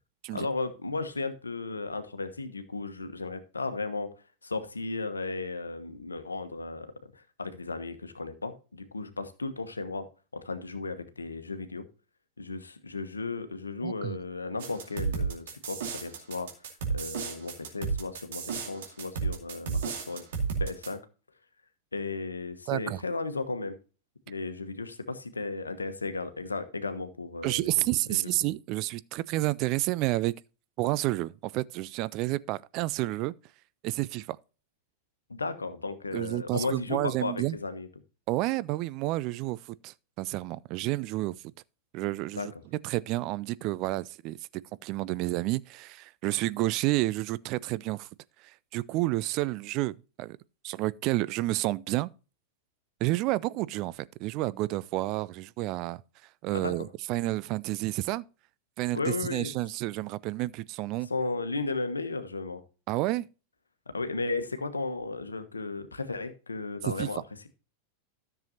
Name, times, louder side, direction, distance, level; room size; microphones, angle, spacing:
voice 1, 0.3-4.1 4.4-10.1 10.3-11.9 12.4-16.5 16.9-20.2 20.6-21.0 21.9-23.8 24.3-28.5 35.3-37.9 42.4-42.5 56.5-56.7 58.9-59.5 61.1-62.6 63.9-67.5, left 3 dB, 75° left, 1.1 m, -35 dB
voice 2, 13.8-14.2 22.7-23.0 27.4-30.4 30.8-33.3 33.8-34.4 36.1-37.6 38.3-41.3 41.9-42.5 42.8-44.4 44.8-48.1 48.4-50.4 50.6-52.1 53.0-56.0 56.4-58.2 58.8-59.0 59.3-61.1 62.9-63.3 67.0-67.1, right 18 dB, 40° right, 0.4 m, -30 dB
sound 1, 14.6-20.9, right 5 dB, 60° right, 2.3 m, -32 dB
13.5 x 6.9 x 2.7 m
figure-of-eight pair, 90°, 0 cm